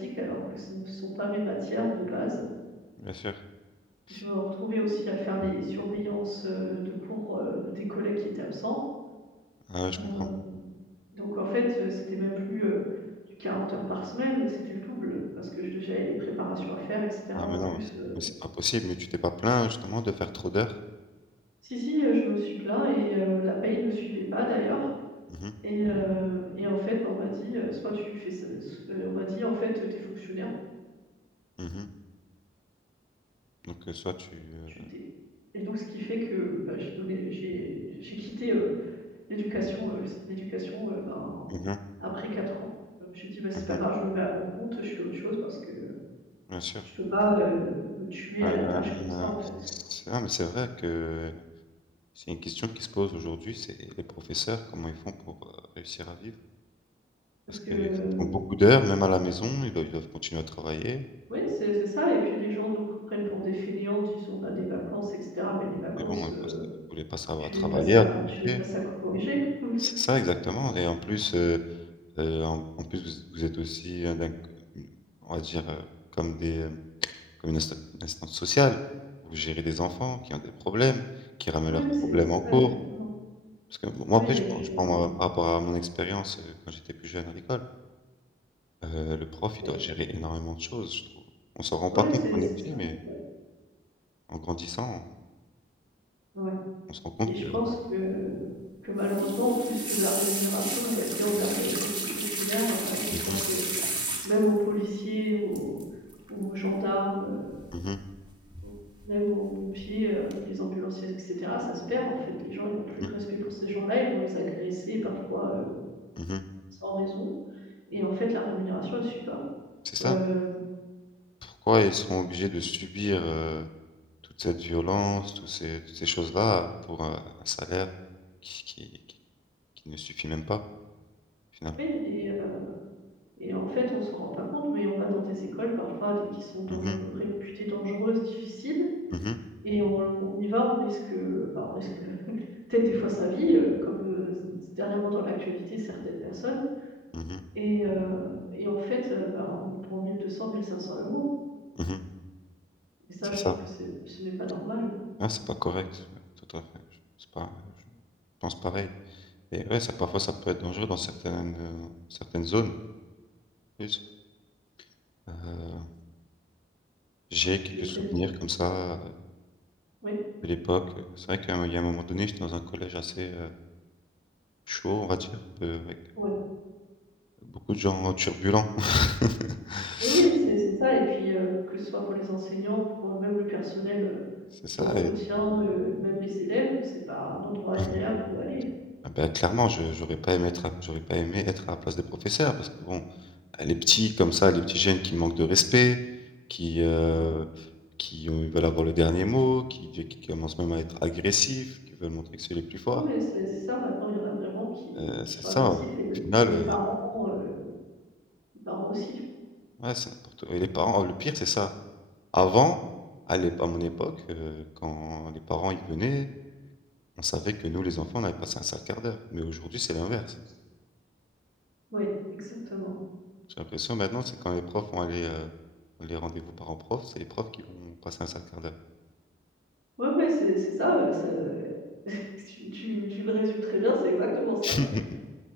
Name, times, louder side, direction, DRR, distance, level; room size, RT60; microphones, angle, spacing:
voice 1, 0.0-2.5 4.1-8.8 10.0-10.7 11.1-12.8 13.4-18.3 21.7-24.9 25.6-30.5 34.7-35.0 35.5-39.0 39.3-41.5 42.0-42.7 43.1-45.9 47.0-49.4 57.5-58.3 61.3-66.7 67.4-68.7 69.0-69.8 81.6-83.1 84.1-85.1 89.6-89.7 91.9-92.4 93.0-93.2 96.3-96.6 97.2-98.5 98.8-104.0 104.2-105.8 106.3-107.6 108.6-108.7 109.0-115.8 116.8-117.3 117.9-119.4 120.0-120.5 131.7-132.7 133.4-138.9 139.6-142.4 142.7-146.6 147.5-151.2 153.2-153.4 153.8-154.9 167.7-168.2 170.0-170.2 176.2-176.3 180.0-184.2 184.7-184.9 185.3-188.7 197.0-197.3 202.9-205.7 206.0-207.7 208.7-209.2 221.9-223.0 230.0-234.8, equal, 80° right, -4 dB, 3.7 m, -30 dB
voice 2, 3.0-3.4 4.1-4.2 9.7-10.3 17.3-17.8 18.2-18.3 18.6-20.7 25.3-25.5 31.6-31.9 33.6-34.7 41.5-41.8 43.5-43.8 46.5-46.8 48.4-49.4 49.8-51.4 52.2-53.9 54.3-55.0 55.8-56.3 57.5-57.9 58.2-61.0 66.0-66.3 66.9-68.0 68.4-68.6 69.8-71.6 72.2-72.6 72.9-74.3 74.7-74.9 75.2-75.8 76.2-76.8 77.4-77.7 78.0-78.8 79.2-81.0 81.4-82.7 83.8-87.6 88.8-91.0 91.6-93.0 94.3-95.0 96.9-97.8 103.1-103.4 107.7-108.0 113.0-113.1 116.2-116.4 119.8-120.2 121.4-123.7 124.4-127.9 128.4-128.9 129.9-130.6 131.6-131.8 136.7-137.0 139.1-139.4 147.1-147.4 151.8-152.0 153.3-153.6 155.2-156.0 156.5-156.6 157.4-157.5 158.4-158.9 159.5-162.8 163.8-164.0 165.3-165.9 167.3-169.1 170.4-170.8 171.1-173.5 174.7-175.3 175.6-176.0 177.4-180.3 184.6-185.1 187.7-188.0 189.0-193.0 193.6-196.0 196.5-197.7 198.0-203.0 205.0-205.8 206.2-206.8 209.8-210.1 210.4-211.7 212.3-212.8 213.3-216.3 217.2-220.2 223.6-225.5 226.0-227.2 227.7-228.7 234.6-235.0, left 2 dB, 30° left, 13 dB, 0.5 m, -29 dB
sound 1, 99.0-104.6 105.5-105.8 106.1-106.4 107.6-108.2 108.5-109.1 109.5-109.9 110.3-110.4, right 2 dB, 25° right, 1.2 m, -33 dB
9.2 x 9.1 x 6.2 m, 1.3 s
head